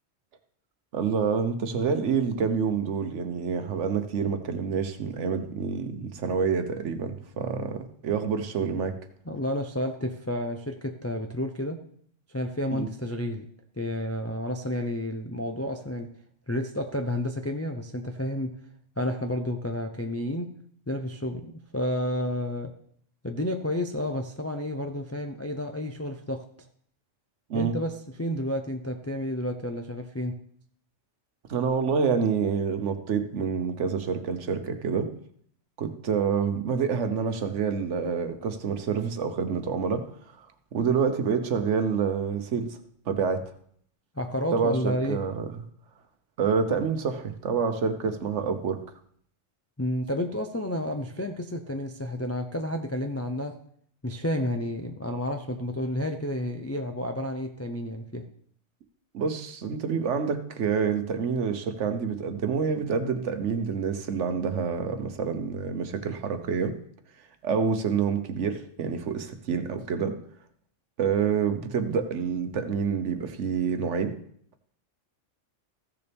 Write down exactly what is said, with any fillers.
الله، انت شغال ايه الكام يوم دول؟ يعني بقالنا كتير ما اتكلمناش من ايام الثانوية تقريبا، فا ايه اخبار الشغل معاك؟ والله أنا اشتغلت في شركة بترول كده، شغال فيها مهندس مم. تشغيل. هي- أنا أصلا يعني الموضوع أصلا يعني ريليتد أكتر بهندسة كيمياء، بس أنت فاهم. أنا إحنا برضو ككيميائيين لنا في الشغل، ف الدنيا كويسة أه، بس طبعا إيه برضو فاهم، أي ده أي شغل في ضغط. أنت مم. بس فين دلوقتي؟ أنت بتعمل إيه دلوقتي ولا شغال فين؟ انا والله يعني نطيت من كذا شركة لشركة كده. كنت آه، بادئها ان انا شغال كاستمر سيرفيس او خدمة عملاء، ودلوقتي بقيت شغال سيلز مبيعات عقارات تبع ولا إيه؟ شركة آه، تأمين صحي تبع شركة اسمها ابورك. مم، طب انتوا اصلا انا مش فاهم قصه التامين الصحي ده، انا كذا حد كلمنا عنها. مش فاهم يعني، انا ما اعرفش، انتوا ما تقولها لي كده، ايه عب- عباره عن ايه التامين يعني فيها؟ بص، انت بيبقى عندك آه، التأمين اللي الشركة عندي بتقدمه، هي بتقدم تأمين للناس اللي عندها مثلا مشاكل حركية أو سنهم كبير، يعني فوق الستين أو كده. آه، بتبدأ التأمين بيبقى فيه نوعين.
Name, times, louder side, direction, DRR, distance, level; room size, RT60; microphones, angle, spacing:
voice 1, 0.9-9.0 12.7-12.9 27.5-27.7 31.5-35.1 35.8-40.1 40.4-40.5 40.7-42.8 43.1-43.5 44.5-45.5 46.4-48.8 59.1-66.7 67.4-70.2 71.0-74.1, right 6 dB, 70° right, 8 dB, 1.2 m, -27 dB
voice 2, 9.3-11.8 12.3-13.5 13.8-16.1 16.5-18.5 19.0-20.5 20.9-22.7 23.2-26.4 27.5-30.4 44.1-45.2 49.8-53.6 54.0-58.3, left 1 dB, 20° left, 4 dB, 0.4 m, -31 dB
15.0 x 6.8 x 3.5 m, 0.63 s
omnidirectional pair, 1.3 m